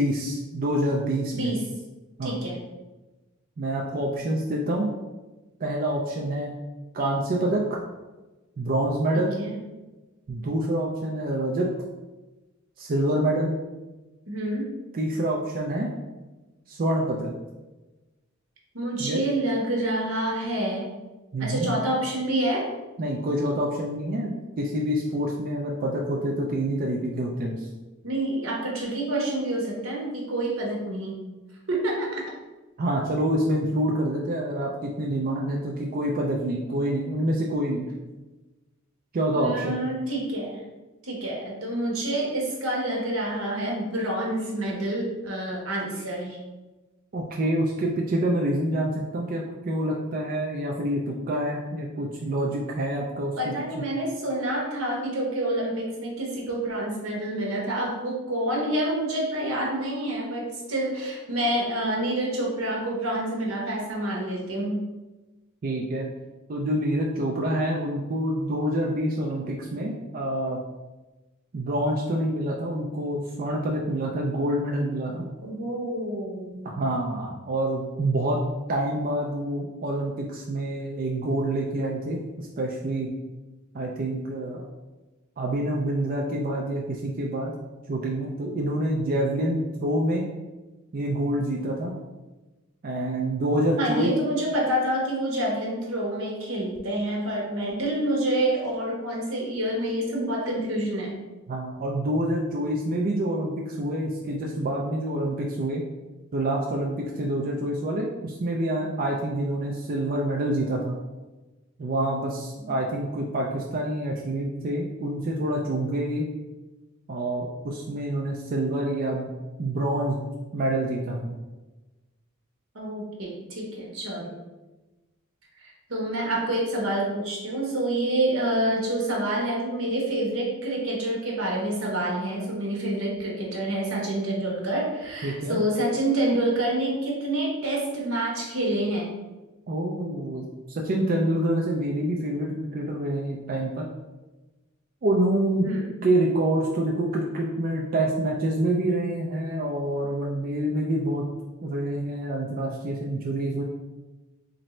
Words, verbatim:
बीस दो हजार बीस में। बीस हाँ, ठीक है। मैं आपको ऑप्शंस देता हूँ। पहला ऑप्शन है कांस्य पदक, ब्रॉन्ज मेडल। ठीक है। दूसरा ऑप्शन है रजत, सिल्वर मेडल। हम्म तीसरा ऑप्शन है स्वर्ण पदक। मुझे ये लग रहा है, अच्छा हम्म चौथा ऑप्शन भी है? नहीं, कोई चौथा ऑप्शन नहीं है। किसी भी स्पोर्ट्स में अगर पदक होते तो तीन ही तरीके के होते हैं बस। नहीं, आपका ट्रिकी क्वेश्चन भी हो सकता है ना कि कोई पदक नहीं। हाँ चलो, इसमें इंक्लूड कर देते हैं अगर आपकी इतनी डिमांड है तो, कि कोई पदक नहीं, कोई नहीं, उनमें से कोई नहीं। चौथा ऑप्शन। अ, ठीक है। ठीक है, तो मुझे इसका लग रहा है ब्रॉन्ज मेडल आंसर। ओके, उसके पीछे का मैं रीजन जान सकता हूँ कि आपको क्यों लगता है, या फिर ये तुक्का है, या कुछ लॉजिक है आपका उसके पता नहीं, पीछे? मैंने सुना था कि टोक्यो ओलंपिक्स में किसी को ब्रॉन्ज मेडल मिला था। अब वो कौन है वो मुझे इतना याद नहीं है, बट स्टिल मैं अ, नीरज चोपड़ा को ब्रॉन्ज मिला था ऐसा मान लेती हूँ। ठीक है, तो जो नीरज चोपड़ा है उनको दो हज़ार बीस ओलंपिक्स में ब्रॉन्ज तो नहीं मिला था, उनको स्वर्ण पदक मिला था, गोल्ड मेडल मिला था। ओह। हाँ, और बहुत टाइम बाद वो ओलंपिक्स में एक गोल्ड लेके आए थे, specially I think Abhinav Bindra के बाद या किसी के बाद शूटिंग में, तो इन्होंने जेवलिन थ्रो में ये गोल्ड जीता था। एंड हाँ, ये दो हज़ार चौबीस। तो मुझे पता था कि वो जेवलिन थ्रो में खेलते हैं, पर मेडल मुझे और कौन से ईयर में, ये सब बहुत कंफ्यूजन है। हाँ, और दो हज़ार चौबीस में भी जो ओलंपिक्स हुए, इसके जस्ट बाद में जो ओलंपिक्स हुए, जो लास्ट ओलंपिक्स थे दो हज़ार चौबीस वाले, उसमें भी आई थिंक इन्होंने सिल्वर मेडल जीता था। वहाँ बस आई थिंक कोई पाकिस्तानी एथलीट थे, उनसे थोड़ा चूक गए ये, और उसमें इन्होंने सिल्वर या ब्रॉन्ज मेडल जीता। ओके ठीक है, चलो। तो मैं आपको एक सवाल पूछती हूँ। सो ये अ, जो सवाल है वो मेरे फेवरेट क्रिकेटर के बारे में सवाल है। सो मेरी फेवरेट क्रिकेटर है सचिन तेंदुलकर। ठीक है। सो सचिन तेंदुलकर ने कितने टेस्ट मैच खेले हैं? ओ, सचिन तेंदुलकर वैसे मेरे भी फेवरेट क्रिकेटर रहे हैं एक टाइम पर। हम्म उन्होंने रिकॉर्ड्स तो देखो, क्रिकेट में टेस्ट मैचेस में भी रहे हैं और वनडे में भी बहुत रहे हैं, अंतर्राष्ट्रीय सेंचुरीज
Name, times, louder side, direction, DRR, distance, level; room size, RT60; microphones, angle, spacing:
voice 1, 0.0-1.5 2.2-2.4 3.6-4.9 5.6-6.6 6.9-7.6 8.6-9.4 10.3-11.7 12.8-13.6 14.9-15.9 16.7-17.3 19.0-19.2 21.3-21.7 23.0-27.7 32.8-37.8 39.1-39.8 47.1-53.8 65.6-66.1 66.5-70.6 71.5-75.3 76.6-78.4 78.7-83.1 83.7-84.6 85.4-87.5 87.9-90.2 90.9-91.9 92.8-94.1 101.5-105.8 106.3-110.9 111.8-116.3 117.1-119.3 119.6-120.2 120.5-121.4 135.2-135.6 139.7-143.9 145.0-145.7 146.0-151.2 151.6-153.6, right 1 dB, 40° right, -2 dB, 0.4 m, -27 dB
voice 2, 2.2-2.6 9.1-9.6 14.3-14.7 18.7-20.9 21.4-22.7 28.0-31.2 31.7-32.2 39.3-40.6 41.0-46.4 53.4-64.8 75.4-76.7 93.8-101.1 122.7-124.3 125.6-139.1 145.6-145.9, right 1 dB, 80° right, -2 dB, 1.1 m, -27 dB
3.1 x 2.6 x 4.2 m, 1.1 s
head